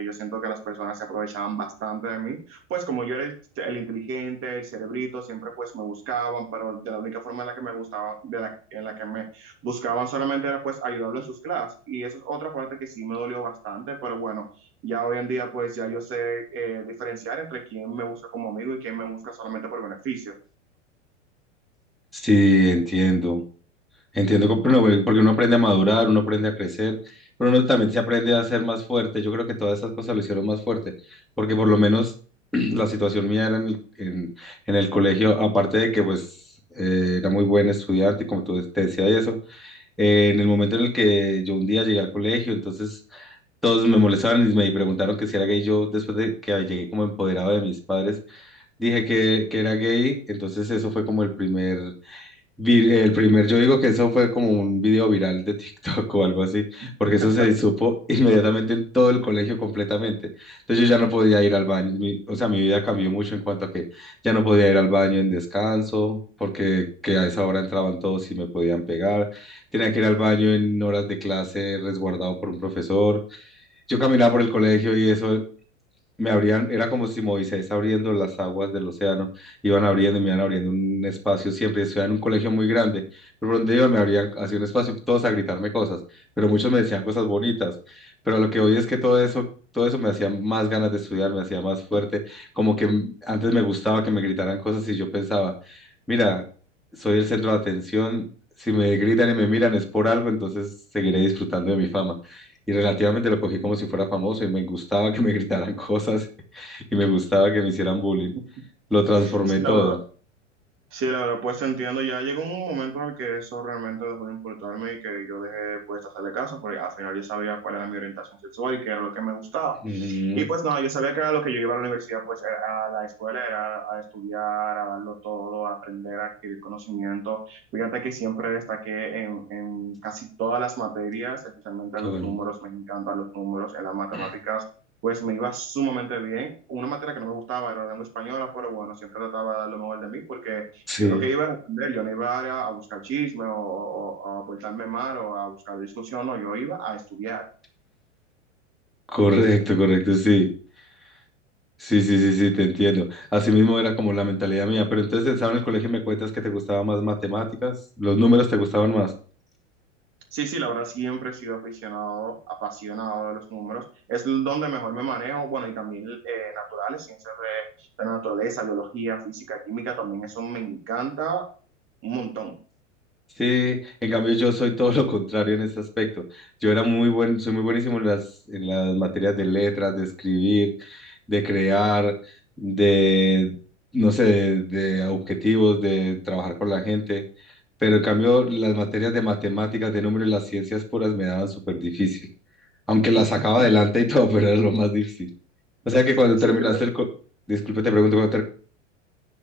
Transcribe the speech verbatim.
yo siento que las personas se aprovechaban bastante de mí, pues como yo era el inteligente, el cerebrito, siempre pues me buscaban, pero de la única forma en la que me gustaban, de la, en la que me buscaban solamente era pues ayudarlo en sus clases, y eso es otra parte que sí me dolió bastante, pero bueno, ya hoy en día pues ya yo sé eh, diferenciar entre quién me busca como amigo y quién me busca solamente por beneficio. Sí, entiendo. Entiendo, que- bueno, porque uno aprende a madurar, uno aprende a crecer, pero uno también se aprende a ser más fuerte. Yo creo que todas esas cosas lo hicieron más fuerte, porque por lo menos la situación mía era en el, en, en el colegio, aparte de que pues eh, era muy buen estudiante, y como tú te decía y eso, eh, en el momento en el que yo un día llegué al colegio, entonces todos me molestaban y me preguntaron que si era gay. Yo, después de que llegué como empoderado de mis padres, dije que, que era gay, entonces eso fue como el primer vi- el primer, yo digo que eso fue como un video viral de TikTok o algo así, porque eso se supo inmediatamente en todo el colegio completamente. Entonces yo ya no podía ir al baño, mi- o sea, mi vida cambió mucho en cuanto a que ya no podía ir al baño en descanso, porque que a esa hora entraban todos y me podían pegar. Tenía que ir al baño en horas de clase resguardado por un profesor. Yo caminaba por el colegio y eso me abrían, era como si Moisés abriendo las aguas del océano, iban abriendo y me iban abriendo un espacio siempre. Estudiaba en un colegio muy grande, pero donde iba me abrían así un espacio, todos a gritarme cosas, pero muchos me decían cosas bonitas. Pero lo que hoy es que todo eso, todo eso me hacía más ganas de estudiar, me hacía más fuerte, como que m- antes me gustaba que me gritaran cosas y yo pensaba, mira, soy el centro de atención, si me gritan y me miran es por algo, entonces seguiré disfrutando de mi fama. Y relativamente lo cogí como si fuera famoso y me gustaba que me gritaran cosas y me gustaba que me hicieran bullying. Lo transformé Sí, la verdad. todo. Sí, la verdad, pues entiendo, ya llegó un momento en el que eso realmente dejó de importarme y que yo dejé pues hacerle caso, porque al final yo sabía cuál era mi orientación sexual y qué era lo que me gustaba. Y Ujú. pues nada, yo sabía que era lo que yo iba a la universidad, pues era a la escuela, era a estudiar, a darlo todo, a aprender, a adquirir conocimiento. Fíjate que siempre destaqué en, en casi todas las materias, especialmente en Qué los bueno. números, me encantan los números, en las matemáticas, pues me iba sumamente bien. Una materia que no me gustaba era la lengua española, pero bueno, siempre trataba de dar lo mejor de mí porque yo lo que Sí, iba a aprender, yo no iba a, a buscar chisme o, o- o a portarme mal o a buscar discusión, no, yo iba a estudiar. correcto, correcto, sí. Sí, sí, sí, sí, te entiendo. Así mismo era como la mentalidad mía. Pero entonces, ¿estaba en el colegio y me cuentas que te gustaban más matemáticas? ¿Los números te gustaban más? Sí, sí, la verdad siempre he sido aficionado, apasionado de los números. Es donde mejor me manejo, bueno, y también eh, naturales, ciencias de, de la naturaleza, biología, física, química, también eso me encanta un montón. Sí, en cambio yo soy todo lo contrario en ese aspecto. Yo era muy buen, soy muy buenísimo en las, en las materias de letras, de escribir, de crear, de, no sé, de, de objetivos, de trabajar con la gente. Pero en cambio las materias de matemáticas, de números y las ciencias puras me daban súper difícil. Aunque las sacaba adelante y todo, pero era lo más difícil. O sea que cuando Sí, terminaste el... co- Disculpe, te pregunto, cuando ter-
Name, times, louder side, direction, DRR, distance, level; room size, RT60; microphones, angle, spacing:
voice 1, 0.0-14.5 14.8-20.4 56.8-56.9 57.2-57.5 108.3-108.5 109.2-110.0 110.9-118.3 118.5-134.6 135.0-147.5 160.3-167.6 168.0-171.5 172.0-172.6 193.1-193.5 196.4-196.8, right 6 dB, 35° right, 2 dB, 3.0 m, -30 dB
voice 2, 22.1-23.4 24.1-27.1 27.4-30.8 31.4-32.1 32.5-36.3 36.7-43.3 43.6-48.5 48.8-52.3 52.6-73.4 73.9-75.4 76.2-83.0 83.4-86.0 86.4-89.5 89.7-95.8 96.1-96.4 97.0-98.3 98.6-106.3 106.5-108.3 108.9-110.0 119.8-120.5 132.0-132.3 134.1-134.3 140.9-141.2 149.1-150.5 151.8-159.1 173.4-182.1 182.6-183.5 183.9-187.2 187.8-192.2 192.9-195.3 195.9-197.0 197.5-198.4, left 1 dB, ahead, 0 dB, 2.6 m, -22 dB
10.0 x 5.5 x 6.5 m, 0.38 s
figure-of-eight pair, 95°, 38 cm